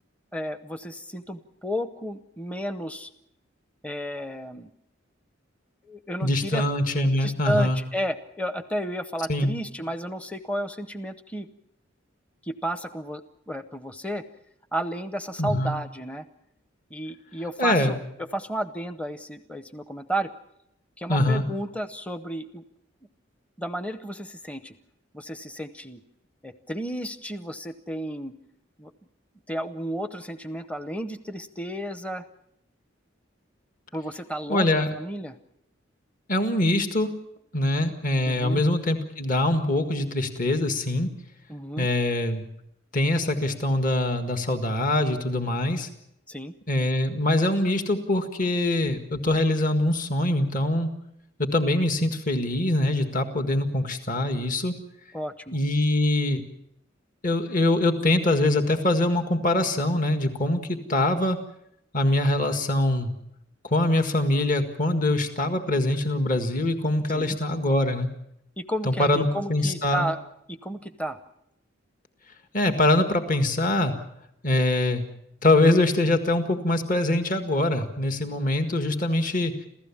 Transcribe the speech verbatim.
eh, você se sinta um pouco menos, eh, eu não diria Distante, né. distante Aham. é, eu até eu ia falar Sim. triste, mas eu não sei qual é o sentimento que que passa com vo eh, por você, além dessa Uhum. saudade, né. E e eu faço É. eu faço um adendo a esse a esse meu comentário, que é uma Aham. pergunta sobre o da maneira que você se sente. Você se sente, eh, triste? Você tem vo tem algum outro sentimento além de tristeza por você estar longe da Olha família? é um misto, né, eh, ao Uhum. mesmo tempo que dá um pouco de tristeza, sim, Uhum. eh, tem essa questão da da saudade e tudo mais, Sim. eh, mas é um misto, porque eu tô realizando um sonho, então eu também me sinto feliz, né, de estar podendo conquistar isso, Ótimo. e eu eu eu tento às vezes até fazer uma comparação, né, de como que estava a minha relação com a minha família quando eu estava presente no Brasil e como que ela Sim. está agora, né. E como Então que é e parando pra como que pensar tá e como que tá? É, parando pra pensar, eh, talvez eu esteja até um pouco mais presente agora, nesse momento, justamente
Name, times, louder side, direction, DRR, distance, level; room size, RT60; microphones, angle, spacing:
voice 1, 0.3-3.1 3.8-4.7 5.8-6.6 7.2-11.5 12.4-14.2 14.7-16.3 16.9-18.0 18.3-20.3 21.0-22.6 23.6-24.7 25.1-26.0 26.4-28.3 28.8-28.9 29.5-32.2 33.9-35.4 38.3-38.6 41.5-41.9 46.3-46.5 55.1-55.6 67.1-67.4 68.6-70.2 70.5-71.2, equal, 5° left, 10 dB, 0.8 m, -32 dB
voice 2, 6.2-7.8 9.3-9.5 15.4-15.7 17.6-18.0 21.1-21.4 34.5-34.9 36.3-37.1 37.5-41.1 41.8-42.5 42.9-45.9 46.7-50.9 51.4-54.7 55.5-56.4 57.2-61.4 61.9-63.1 63.6-68.1 68.9-70.1 72.5-73.9 74.4-75.1 75.4-79.5, left 1 dB, 45° left, 6 dB, 1.7 m, -23 dB
28.0 x 15.5 x 7.2 m, 0.78 s
head